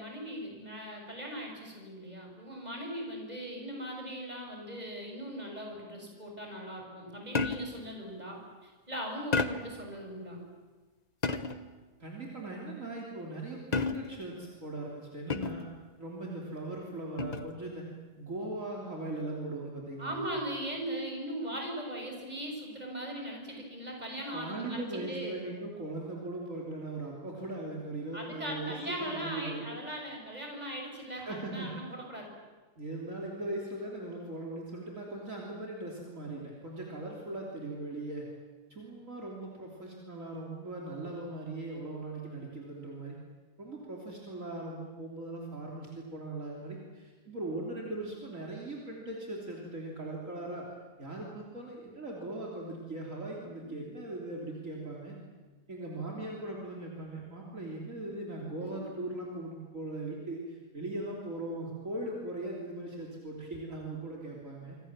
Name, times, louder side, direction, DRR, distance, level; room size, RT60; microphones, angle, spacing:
voice 1, 0.0-10.4 20.0-25.4 28.1-32.3 53.4-53.7 58.7-58.8, right 1 dB, 25° right, 1 dB, 6.5 m, -39 dB
sound 1, 7.3-7.9 9.3-9.8 11.2-11.7 13.7-14.3 15.3-15.8 17.2-17.6, left 4 dB, 30° left, 1.0 m, -32 dB
voice 2, 12.0-15.7 16.0-17.9 18.2-20.3 24.2-29.7 31.2-31.7 32.8-38.3 38.7-43.2 43.6-55.2 55.7-64.8, right 2 dB, 55° right, -2 dB, 3.7 m, -39 dB
26.0 x 26.0 x 7.5 m, 1.3 s
omnidirectional pair, 1.7 m